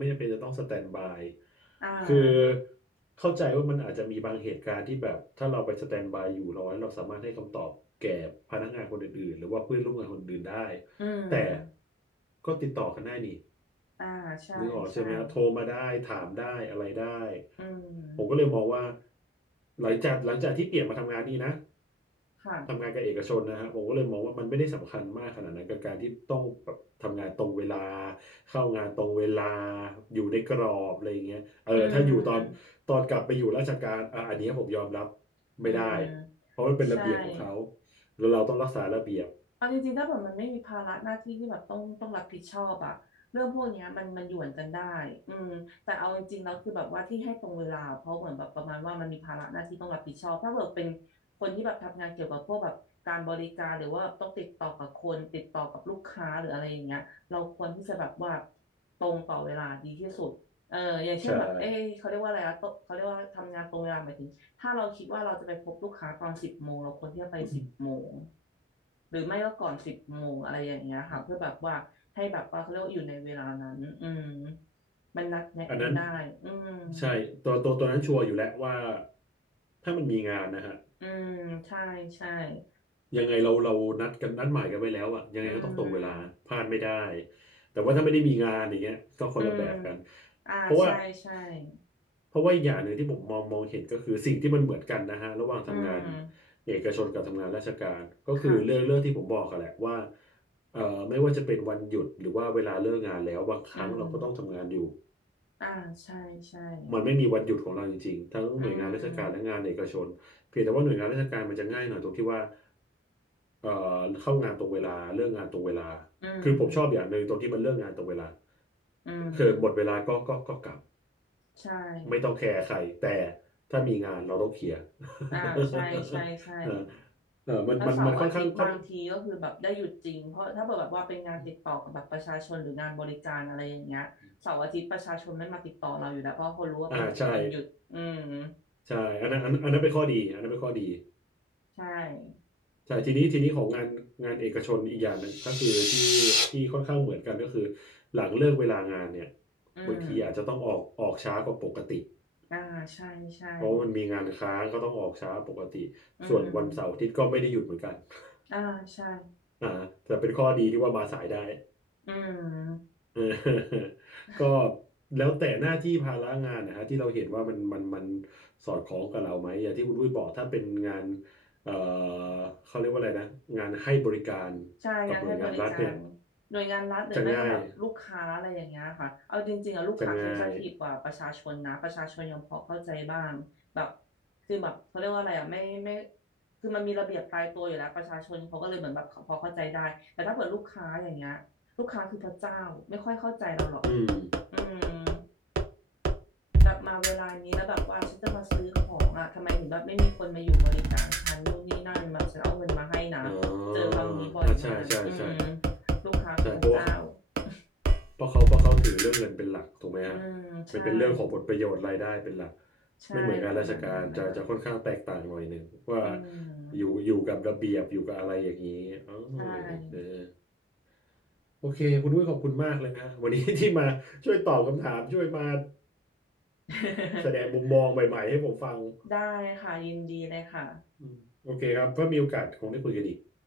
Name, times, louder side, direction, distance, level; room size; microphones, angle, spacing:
voice 1, 0.0-1.3 2.0-2.6 3.2-7.7 8.0-10.8 11.3-11.6 12.4-13.4 14.5-17.4 18.2-18.9 19.8-21.6 22.7-26.5 27.0-32.5 32.9-35.1 35.6-36.1 36.6-37.7 38.2-39.3 61.3-61.7 67.5-67.7 71.1-71.2 75.7-76.0 76.9-79.0 79.8-80.8 83.1-87.2 87.5-90.0 90.7-91.0 92.3-96.1 96.7-100.1 100.7-104.9 106.9-112.5 113.6-116.0 116.4-118.3 119.3-120.8 122.0-123.3 123.7-126.2 126.6-127.0 127.5-128.8 136.9-137.5 138.9-141.0 142.9-149.3 149.8-152.0 153.6-156.0 156.3-158.3 159.6-161.6 163.2-164.7 165.1-171.2 171.7-174.7 175.2-175.9 177.1-177.7 180.0-180.6 193.8-194.3 203.2-205.4 206.4-206.9 208.2-210.2 210.7-212.5 213.1-216.2 216.7-220.3 221.6-225.7 227.2-228.9 231.0-233.1, equal, 10° left, 0.4 m, -29 dB
voice 2, 1.8-2.4 11.0-11.7 14.0-15.4 17.6-18.3 22.4-22.7 31.8-32.5 35.6-36.3 37.0-37.4 39.6-43.0 43.3-51.0 51.4-52.8 53.1-58.4 59.0-60.4 60.7-64.3 64.6-68.3 69.1-71.8 72.2-74.6 75.1-77.2 81.0-82.6 85.4-86.3 89.4-89.9 90.5-91.8 95.7-96.3 98.4-98.6 103.7-104.3 105.6-106.9 108.6-109.3 116.2-116.8 119.1-119.6 121.6-122.1 125.3-126.9 127.8-134.1 134.4-137.6 137.9-138.5 141.8-142.4 149.8-150.3 152.5-153.9 156.2-156.8 158.5-159.3 162.1-162.8 164.3-164.4 174.8-176.1 176.5-183.5 183.7-183.9 184.5-186.1 186.6-191.4 191.8-193.8 194.5-195.2 196.6-203.3 203.7-205.6 206.0-207.1 207.5-207.6 210.1-211.4 213.0-214.5 216.0-216.8 219.4-220.1 226.7-227.5 229.0-230.8, left 2 dB, 75° left, 0.5 m, -35 dB
sound 1, 145.2-146.4, left 4 dB, 50° left, 0.8 m, -26 dB
sound 2, 193.6-195.1 195.6-195.7 196.0-196.1 196.5-196.7 197.0-197.1 197.5-199.0 199.5-199.6 200.0-200.1 200.5-203.0 203.4-203.5 203.9-204.0 204.4-204.5 204.9-205.0 205.4-206.9 207.4-207.5 207.8-207.9 208.3-209.2, right 2 dB, 55° right, 0.4 m, -21 dB
2.4 x 2.3 x 2.4 m
head